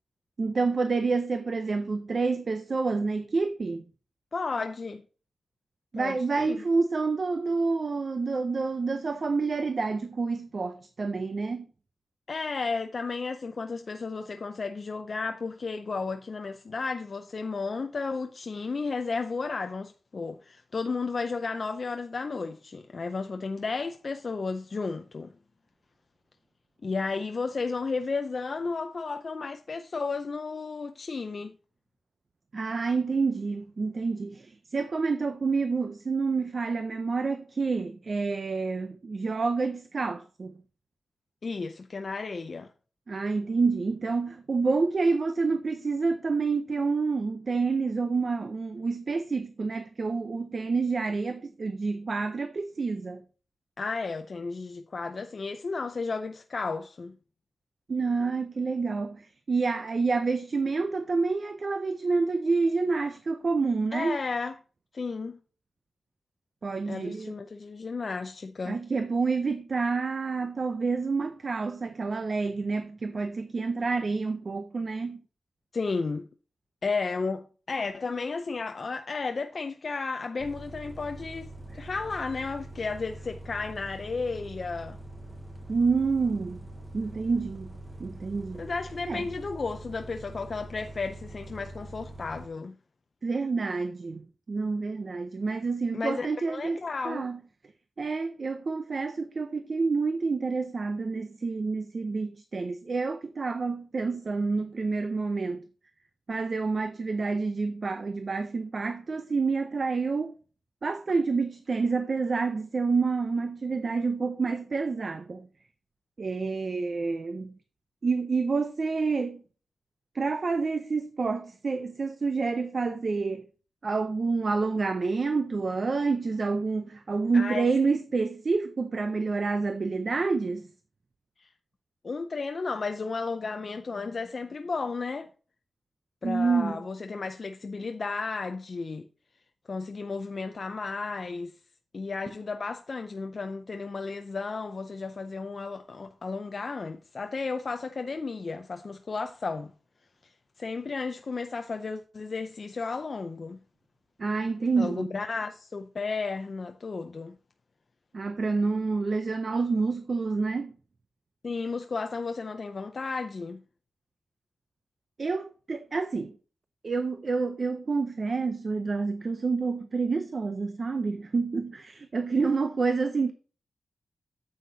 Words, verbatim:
Então poderia ser, por exemplo, três pessoas na equipe? Pode, pode Vai vai em sim. função do do do do da sua familiaridade com o esporte também, né. É, também assim, quantas pessoas você consegue jogar, porque igual aqui na minha cidade, você monta o time e reserva o horário. Vamos supor, todo mundo vai jogar nove horas da noite. Aí vamos supor, tem dez pessoas junto. E aí vocês vão revezando ou colocam mais pessoas no time. Ah, entendi, entendi. Você comentou comigo, se não me falha a memória, que, eh, joga descalço. Isso, porque é na areia. Ah, entendi. Então, o bom é que aí você não precisa também ter um um tênis ou uma um um específico, né, porque o o tênis de areia preci de quadra precisa. Ah, é, o tênis de quadra, assim. Esse não, você joga descalço. Ah, que legal. E a e a vestimenta também é aquela vestimenta de ginástica comum, né? É, sim. É Pode vestimenta de ginástica. aqui é bom evitar talvez uma calça, aquela leg, né, porque pode ser que entre areia um pouco, né? Sim. É, um, é, também assim, a- a- é, depende, porque a, a bermuda também pode ralar, né? Porque às vezes você cai na areia. Hum, entendi, entendi. Mas acho que É, depende do gosto da pessoa, qual que ela prefere, se sente mais confortável. verdade. Não, verdade. Mas assim, o Mas é importante bem é legal. testar. É, eu confesso que eu fiquei muito interessada nesse nesse beach tênis. Eu que estava pensando no primeiro momento fazer uma atividade de ba de baixo impacto, assim, me atraiu bastante o beach tênis, apesar de ser uma uma atividade um pouco mais pesada. Eh, e e você, para fazer esse esporte, você você sugere fazer algum alongamento antes, algum algum Ah, treino específico para melhorar as habilidades? um treino não, mas um alongamento antes é sempre bom, né? Pra Hum, você ter mais flexibilidade, conseguir movimentar mais. E ajuda bastante, para não ter nenhuma lesão, você já fazer um alo- alongar antes. Até eu faço academia, faço musculação. Sempre antes de começar a fazer os exercícios, eu alongo. ah, Alongo o entendi. braço, perna, tudo. Ah, para não lesionar os músculos, né? Sim, musculação você não tem vontade? Eu, te- assim, eu, eu, eu confesso, Eduardo, que eu sou um pouco preguiçosa, sabe? Eu queria uma coisa assim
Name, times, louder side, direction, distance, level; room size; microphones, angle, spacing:
voice 1, 0.4-3.8 5.9-11.7 32.5-40.5 43.1-53.2 57.9-64.2 66.6-67.3 68.7-75.2 85.7-86.6 86.9-88.7 89.1-89.2 93.2-97.4 98.0-105.6 106.3-110.4 110.8-115.5 116.2-117.6 118.0-119.4 120.1-123.4 123.8-130.7 136.2-136.8 154.2-155.1 158.1-160.7 165.2-166.4 166.8-173.3, right 4 dB, 40° right, 0.5 m, -28 dB
voice 2, 4.3-5.0 6.0-6.6 12.3-25.3 26.8-31.5 41.4-42.7 53.8-57.2 63.9-64.6 64.9-65.4 66.9-68.8 75.7-76.3 76.8-85.0 88.6-92.7 95.9-97.2 127.3-127.7 131.4-131.5 132.0-135.3 136.2-139.1 139.7-141.5 141.9-149.7 150.6-153.6 154.8-157.4 161.4-163.6, left 4 dB, 40° left, 0.4 m, -33 dB
Bus, 80.4-92.5, right 1 dB, 10° right, 0.9 m, -44 dB
9.3 x 7.8 x 2.7 m
wide cardioid pair, 160°, 0 cm